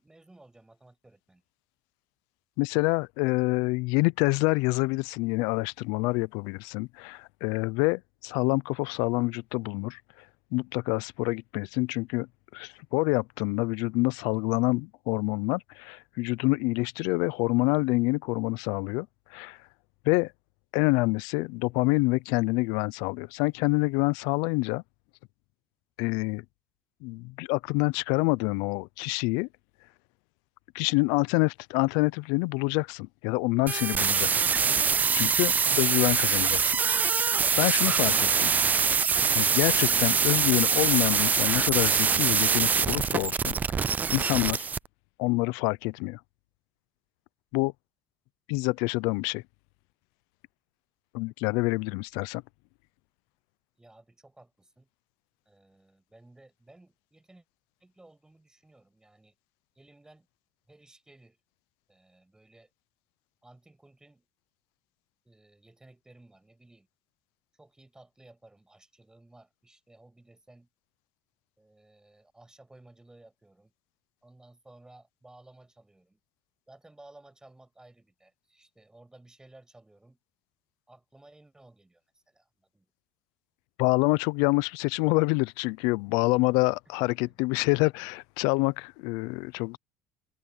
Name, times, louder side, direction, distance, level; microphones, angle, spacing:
voice 1, 0.0-1.4 53.7-54.9 55.4-57.4 57.8-59.3 59.7-60.3 60.7-61.4 61.9-62.7 63.4-64.3 65.2-66.9 67.5-70.7 71.6-73.7 74.2-76.2 76.7-80.2 80.9-82.9 87.0-87.4, right 2 dB, 10° right, 6.9 m, -56 dB
voice 2, 2.6-10.3 10.5-12.3 12.5-19.6 20.1-20.3 20.7-24.8 26.0-26.4 27.0-29.5 30.7-34.3 35.1-36.8 37.2-38.9 39.3-43.6 44.1-44.7 45.2-46.2 47.5-47.7 48.5-49.4 51.1-52.4 83.8-89.8, left 25 dB, 85° left, 0.5 m, -27 dB
sound 1, 33.7-44.8, right 6 dB, 25° right, 0.3 m, -24 dB
sound 2, 33.9-36.5 37.5-39.3 40.3-40.6, right 15 dB, 70° right, 1.5 m, -51 dB
supercardioid pair, 105°, 6 cm